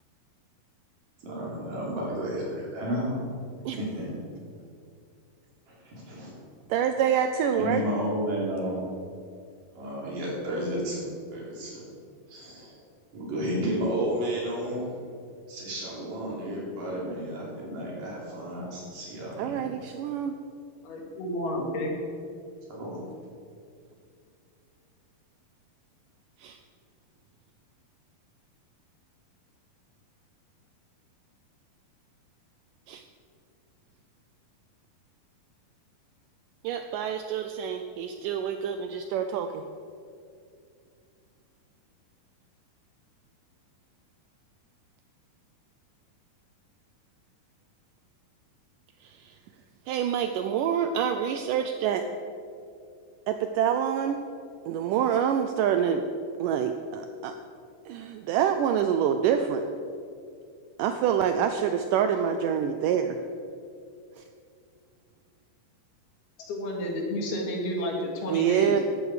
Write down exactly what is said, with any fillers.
All right, I'm about to go ahead and that now. Thursday at two, right? No, and, um, uh, yeah, Thursday at two. Thursday. I'm gonna go ahead and get my old man on. Say shalom to everybody, man. Have a good night. I have fun. I'll see y'all. All righty, shalom. All right, shalom, okay? Shalom. Yep, Baya is still the same. He still wake up and just start talking. Hey, Mike, the more I research that epithalon, the more I'm starting to, like, uh, uh, that one is a little different. I feel like I should have started my journey there. That's the one that you said they do like the twenty. Yeah.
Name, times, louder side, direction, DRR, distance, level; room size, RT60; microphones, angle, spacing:
voice 1, 1.2-3.3 3.8-4.2 5.7-6.4 7.5-8.8 9.7-11.9 12.3-12.8 13.1-14.9 15.5-19.6 22.7-23.0, equal, 60° right, -5 dB, 4.8 m, -32 dB
voice 2, 6.7-7.8 19.4-20.3 26.4-26.6 32.9-33.0 36.6-39.6 49.0-49.4 49.9-52.0 53.3-54.2 54.7-56.0 56.4-57.3 57.9-59.6 60.8-63.2 68.3-68.8, right 8 dB, 90° right, 7 dB, 1.8 m, -26 dB
voice 3, 20.8-22.0 66.5-68.8, equal, 80° left, -1 dB, 4.2 m, -31 dB
13.5 x 11.5 x 5.0 m, 2.4 s
omnidirectional pair, 4.4 m